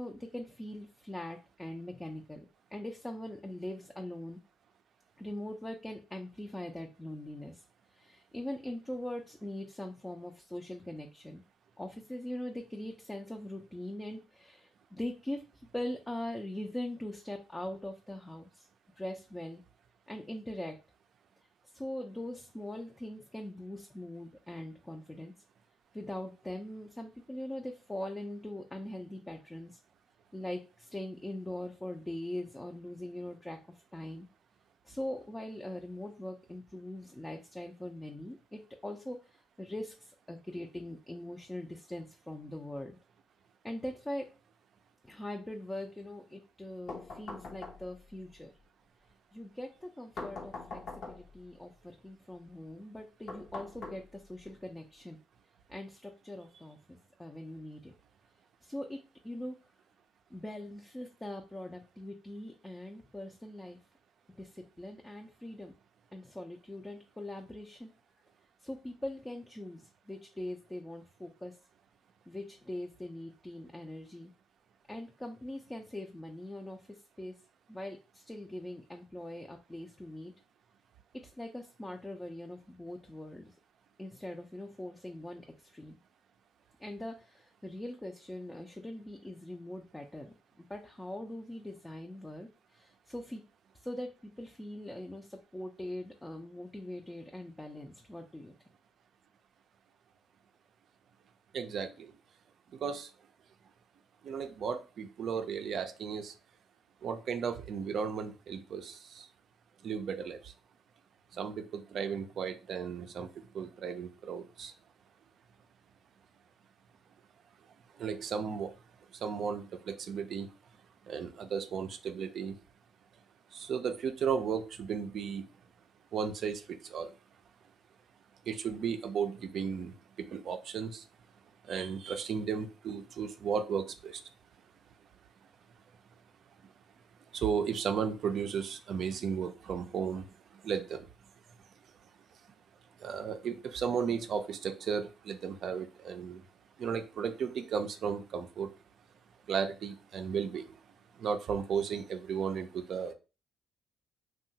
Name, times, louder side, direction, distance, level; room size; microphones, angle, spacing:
voice 1, 0.0-2.5 2.7-4.4 5.2-7.6 7.9-11.4 11.8-18.7 19.0-19.6 20.1-20.8 21.7-25.3 25.9-29.8 30.3-33.6 33.9-34.3 34.8-43.0 43.6-44.3 45.0-48.5 49.3-55.2 55.7-57.9 58.6-59.6 60.3-63.8 64.4-65.7 66.1-67.9 68.6-71.6 72.3-74.3 74.9-77.4 77.7-80.3 81.4-83.6 84.0-86.0 86.8-93.4 93.8-98.6, left 1 dB, 15° left, 0.4 m, -42 dB
sound 1, 46.9-48.2 50.2-51.5 53.3-54.5, left 3 dB, 60° left, 0.7 m, -43 dB
voice 2, 101.5-102.1 102.8-103.1 104.2-106.3 107.0-109.3 109.8-110.5 111.3-113.3 113.5-114.7 118.0-118.7 119.2-120.5 121.1-122.5 123.5-125.4 126.1-127.1 128.5-131.0 131.7-134.2 137.3-140.3 140.6-141.1 143.0-146.4 146.8-148.7 149.5-150.6 151.2-153.1, right 6 dB, 60° right, 0.4 m, -34 dB
2.7 x 2.3 x 2.7 m
hypercardioid pair, 50°, 0 cm